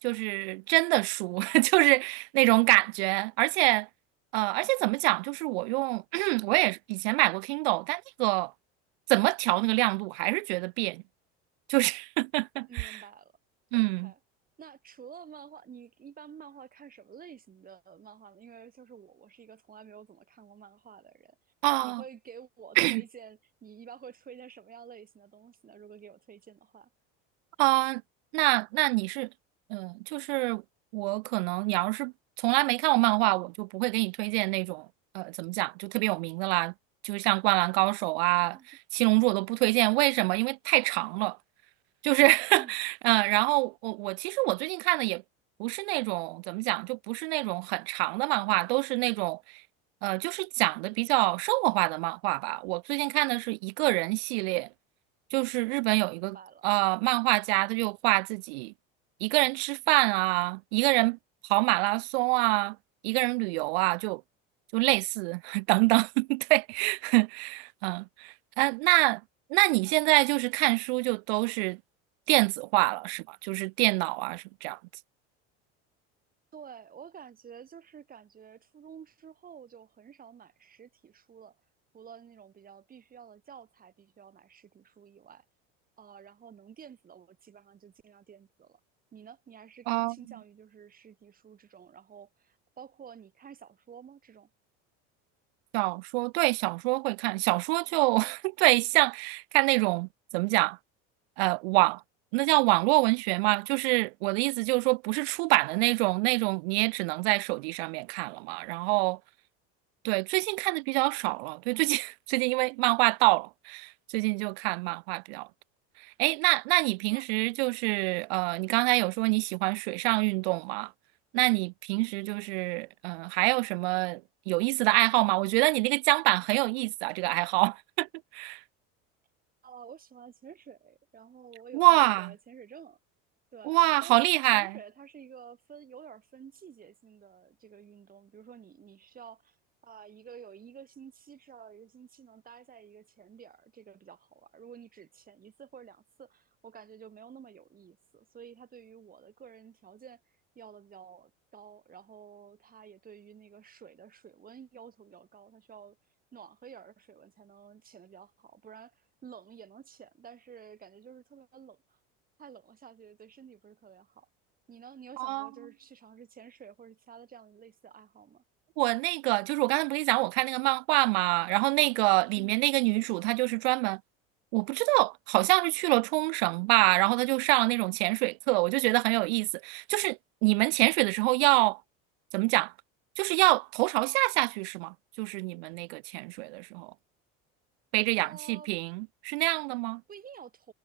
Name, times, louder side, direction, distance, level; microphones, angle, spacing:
voice 1, 0.0-3.9 4.3-8.5 9.1-11.0 11.7-13.0 13.7-14.1 21.6-22.0 22.8-23.0 27.6-28.0 28.3-29.3 29.7-30.6 30.9-34.8 35.1-36.7 37.0-38.6 38.9-41.4 42.0-45.2 45.6-49.4 50.0-54.7 55.3-56.3 56.6-58.7 59.2-61.2 61.5-62.8 63.0-64.2 64.7-69.2 69.5-71.8 72.3-74.8 89.9-90.1 95.7-100.8 101.4-102.0 102.3-109.2 110.0-115.5 116.2-120.9 121.3-124.2 124.5-128.1 128.3-128.6 131.7-132.3 133.6-134.8 165.2-165.5 168.8-174.0 174.5-181.8 182.3-182.7 183.2-186.9 187.9-190.0, right 29 dB, 85° right, 1.7 m, -26 dB
voice 2, 12.7-13.3 13.7-14.2 14.6-21.4 21.8-26.9 38.4-38.7 39.6-40.0 42.5-42.7 56.2-56.7 69.8-69.9 76.5-81.6 81.9-85.5 86.0-88.8 89.1-94.5 105.6-106.0 117.1-117.3 129.6-133.0 133.5-139.6 139.8-150.2 150.6-156.0 156.3-162.0 162.4-164.3 164.7-168.4 172.3-172.6 188.2-188.7 190.1-190.7, right 8 dB, 30° right, 7.4 m, -50 dB
cardioid pair, 140°, 30 cm